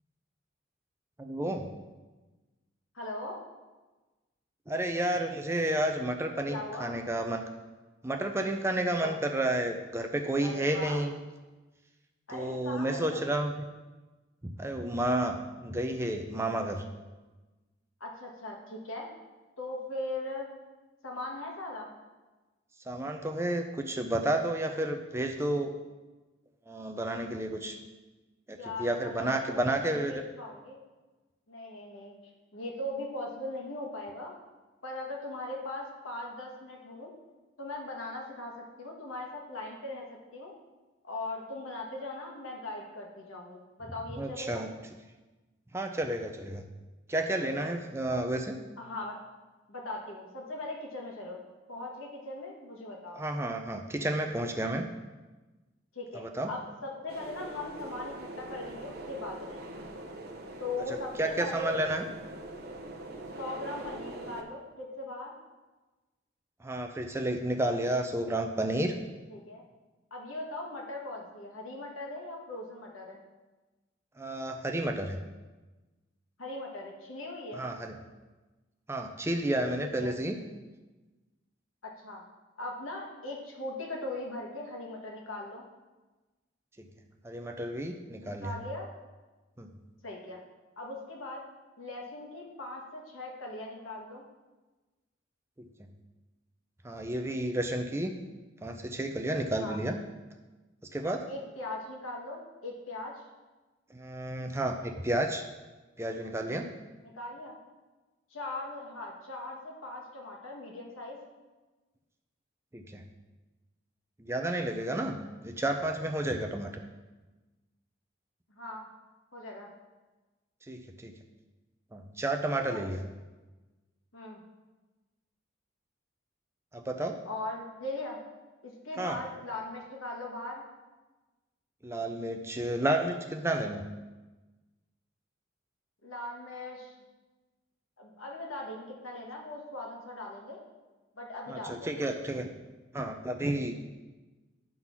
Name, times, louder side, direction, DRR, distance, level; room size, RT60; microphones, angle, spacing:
voice 1, 1.2-1.7 4.7-7.4 8.0-11.1 12.3-13.5 14.4-16.8 22.9-25.7 26.7-27.8 28.5-30.1 44.2-44.7 45.7-46.6 47.1-48.5 53.1-54.8 56.1-56.5 61.2-62.0 66.6-69.0 74.2-75.2 77.5-77.9 78.9-80.4 86.8-86.9 87.2-88.5 89.6-89.7 96.8-98.1 98.6-100.0 100.9-101.3 103.9-105.4 106.0-106.7 112.7-113.0 114.2-116.7 120.7-121.1 121.9-123.0 126.7-127.2 129.0-129.2 131.8-133.9 141.5-142.5 142.9-143.7, right 1 dB, 15° right, 4 dB, 0.5 m, -31 dB
voice 2, 2.9-3.4 6.5-7.0 9.0-9.1 10.4-11.0 12.3-13.4 18.0-19.1 19.6-20.5 21.0-21.9 28.6-30.8 31.5-32.1 32.5-34.4 34.8-37.1 37.6-40.5 41.0-44.6 47.4-47.7 48.1-48.2 48.8-49.2 49.7-51.4 51.7-53.2 55.9-59.8 60.6-61.8 63.4-65.3 69.3-69.6 70.1-73.2 76.4-77.6 79.8-80.1 81.8-82.2 82.6-85.6 88.2-88.9 90.0-90.4 90.8-91.4 91.8-94.2 99.6-99.8 101.3-103.2 107.1-107.5 108.3-111.2 118.5-118.9 119.3-119.7 122.6-122.8 124.1-124.4 127.3-128.2 128.6-130.6 136.0-136.9 138.0-140.6 141.1-141.9, left 2 dB, 90° left, 0 dB, 1.5 m, -39 dB
sound 1, 57.1-64.4, right 1 dB, 50° right, 0.9 m, -43 dB
9.5 x 3.9 x 5.9 m, 1.2 s
head